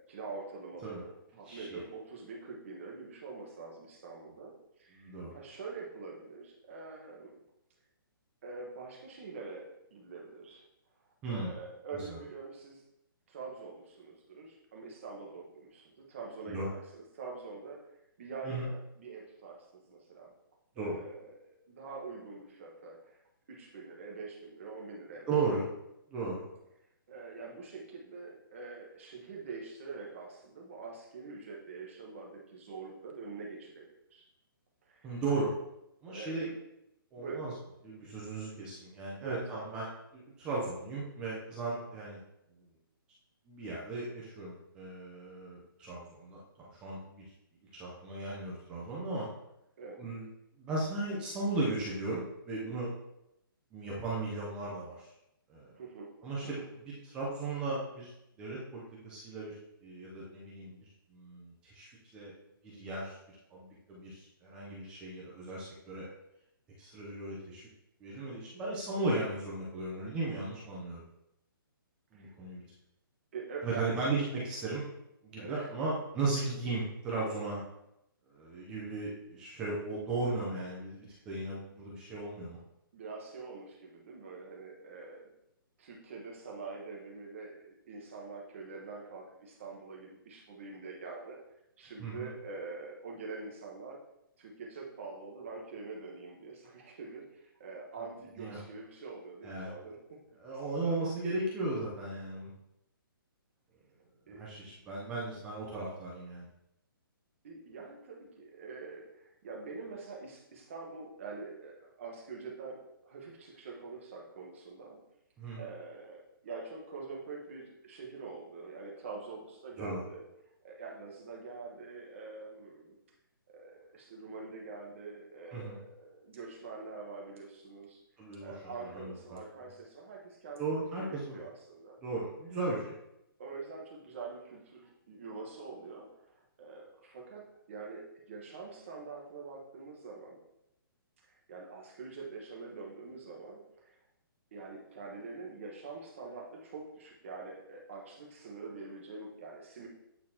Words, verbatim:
kira ortalaması tahmin ediyorum otuz bin kırk bin lira gibi bir şey olması lazım İstanbul'da. Yani şöyle yapılabilir, ee, e, başka şehirlere gidilebilir. Hmm. Ee, örneğin biliyorum siz Trabzonlusunuzdur ama İstanbul'da okumuşsunuzdur. Trabzon'a gidersiniz. Trabzon'da bir yayla bir ev tutarsınız mesela. Doğru. Ee, daha uygun bir fiyata. üç bin lira, beş bin lira, on bin lira. Doğru. Doğru. Ee, yani bu şekilde e, şehir değiştirerek aslında bu asgari ücretle yaşamlardaki zorlukların önüne geçilebilir. Doğru. Ama evet. Şey olmaz. Bir sözünüzü keseyim. Yani evet tamam ben Trabzonluyum ve zaten yani bir yerde yaşıyorum ee, Trabzon'da. Tamam şu an bir ilçe aklıma gelmiyor Trabzon'da ama evet. Ben zaten İstanbul'da göç ediyorum ve bunu yapan milyonlar da var. Ee, ama işte bir Trabzon'da bir devlet politikasıyla bir ya da ne bileyim bir teşvikle bir yer, bir fabrika, bir herhangi bir şey ya da özel sektöre ekstra bir öyle teşvik verilmediği için ben İstanbul'a gelmek zorunda kalıyorum. Öyle değil mi? Yanlış mı anlıyorum? Bu konuyu bitir. E, evet. Yani ben de gitmek isterim gibi ama nasıl gideyim Trabzon'a gibi bir şey doğmuyor mu yani? Bir tık da yine burada bir şey olmuyor mu? Biraz şey olmuş gibi değil mi? Böyle hani e, Türkiye'de sanayi devrimiyle insanlar köylerinden kalkıp İstanbul'a gidip iş bulayım diye geldi. Şimdi e, o gelen insanlar Türkiye çok pahalı oldu, ben köyüme döneyim diye sanki bir e, antik göç gibi bir şey oluyor değil mi? Onun olması gerekiyor zaten yani. Her şey, ben, ben de ben o taraftarıyım yani. Yani tabii ki. E, ya benim mesela İstanbul, yani asgari ücretten hafif çıkacak olursak konusunda, e, yani çok kozmopolit bir şehir oldu. Yani Trabzon'da geldi. E, yani Nazı'da geldi. E, e, işte Rumeli'de geldi. E, göçmenler var biliyorsunuz. E, Ankara'sı var, Kayseri'si var. Herkes kendini herkes oluyor aslında. Doğru. Güzel bir şey. O yüzden çok güzel bir kültür yuvası oluyor. E, fakat yani yaşam standartına baktığımız zaman, yani asgari ücretle yaşamaya döndüğümüz zaman, yani kendilerinin yaşam standartları çok düşük. Yani e, açlık sınırı diyebileceğim, yani simit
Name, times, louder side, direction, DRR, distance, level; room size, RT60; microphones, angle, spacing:
voice 1, 0.0-4.5 4.8-7.3 8.4-10.7 11.3-12.8 13.3-17.8 18.2-20.3 20.8-23.2 23.5-25.4 27.1-33.8 34.1-34.3 34.9-35.1 36.1-36.5 37.2-37.5 39.2-39.6 49.8-50.0 55.8-56.1 56.4-56.7 72.1-72.3 73.3-74.2 75.4-75.7 82.9-85.3 85.8-91.4 91.8-94.0 94.4-101.1 104.3-104.5 107.4-115.0 115.5-120.3 120.6-123.0 123.5-128.0 128.4-130.7 130.9-132.0 133.4-140.4 141.2-144.0 144.5-149.9, right 4 dB, 35° right, -1 dB, 1.2 m, -45 dB
voice 2, 1.5-1.8 4.9-5.3 11.2-11.5 12.1-12.2 16.5-16.7 18.4-18.6 20.8-21.0 25.3-25.7 26.1-26.5 35.0-35.5 36.0-36.5 37.1-37.5 37.8-42.2 43.5-46.4 46.8-47.2 47.8-49.3 50.0-50.3 50.6-52.9 53.7-55.0 55.5-55.7 56.2-56.6 57.1-58.1 58.4-59.5 59.8-60.8 61.1-62.3 62.6-63.2 63.5-66.1 66.8-67.6 68.0-71.0 72.1-72.6 73.6-74.9 75.2-77.6 78.3-82.6 92.0-92.3 98.4-98.6 99.4-99.7 100.4-102.5 104.3-106.4 115.4-115.7 119.8-120.0 125.5-125.8 128.2-128.5 128.9-129.4 130.6-131.4 132.0-133.0, right 3 dB, 10° right, -5 dB, 0.5 m, -36 dB
8.7 x 3.9 x 2.8 m, 0.83 s
hypercardioid pair, 175°, 12 cm